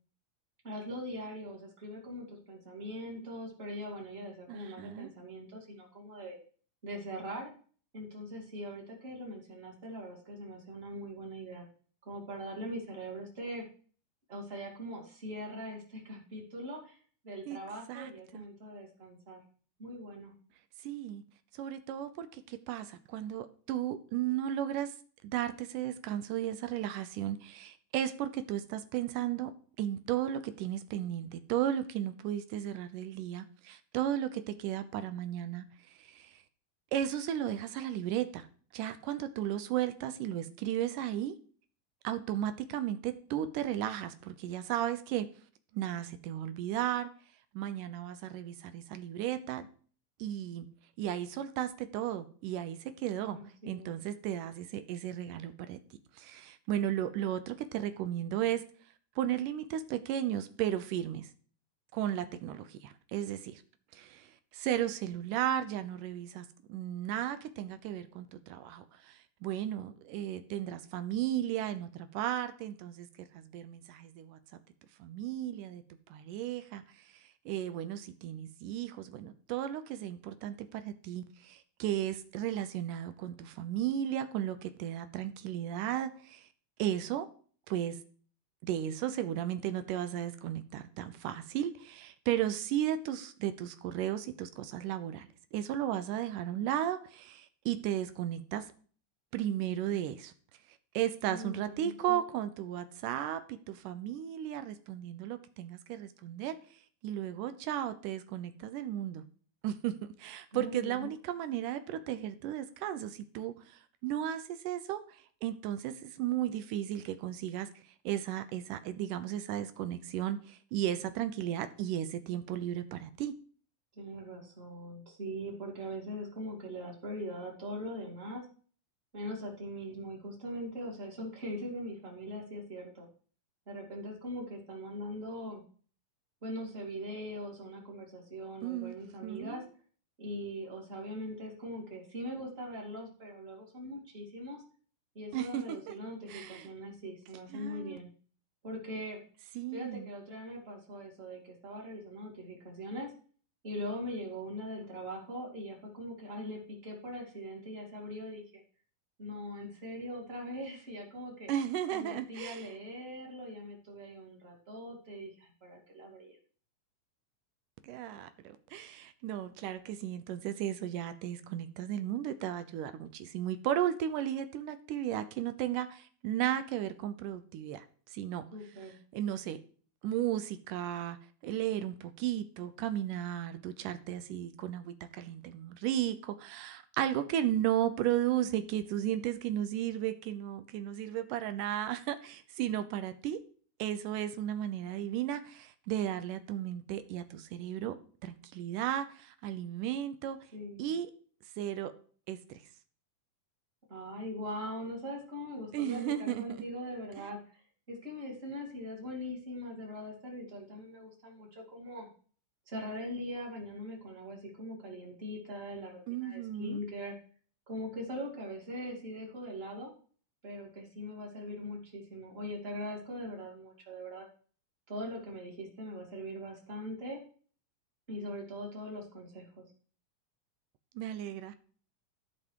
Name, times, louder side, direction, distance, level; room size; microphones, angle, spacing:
voice 1, 0.6-6.4 6.8-7.5 7.9-11.7 12.0-13.7 14.3-17.0 17.2-19.4 19.8-20.3 53.3-54.0 101.3-102.2 110.5-111.1 124.0-128.4 129.1-133.1 133.7-135.6 136.4-139.6 140.2-144.6 145.1-148.1 148.6-149.2 149.7-153.1 153.6-158.4 159.2-161.5 161.9-166.4 178.5-179.0 200.5-200.9 203.9-212.1 212.7-217.1 217.7-219.9 220.4-224.3 224.9-227.2 228.1-229.7, equal, 20° right, 2.3 m, -41 dB
voice 2, 4.5-5.1 17.5-17.6 17.9-18.4 20.8-21.2 21.5-24.9 25.2-29.5 29.8-35.6 36.0-36.3 36.9-38.5 38.7-41.4 42.0-45.3 45.7-47.1 47.5-49.7 50.2-50.7 51.0-53.4 53.7-55.8 56.2-58.6 59.2-61.3 61.9-63.6 63.9-74.4 75.0-75.8 76.1-76.8 77.5-86.5 86.8-87.3 87.7-88.0 88.6-98.7 99.3-100.3 100.9-106.5 107.0-109.2 109.6-115.0 115.4-117.7 118.1-123.3 138.6-139.6 145.3-145.8 146.3-146.7 147.5-148.0 149.6-150.1 161.5-162.7 167.8-177.8 178.1-178.5 179.1-179.6 180.0-181.2 181.4-193.4 193.8-198.0 198.2-200.4 200.8-201.1 201.6-201.9 202.3-202.6 205.7-206.4 216.1-216.8 231.0-231.5, right 11 dB, 90° right, 2.3 m, -35 dB
13.0 x 5.4 x 4.6 m
omnidirectional pair, 3.6 m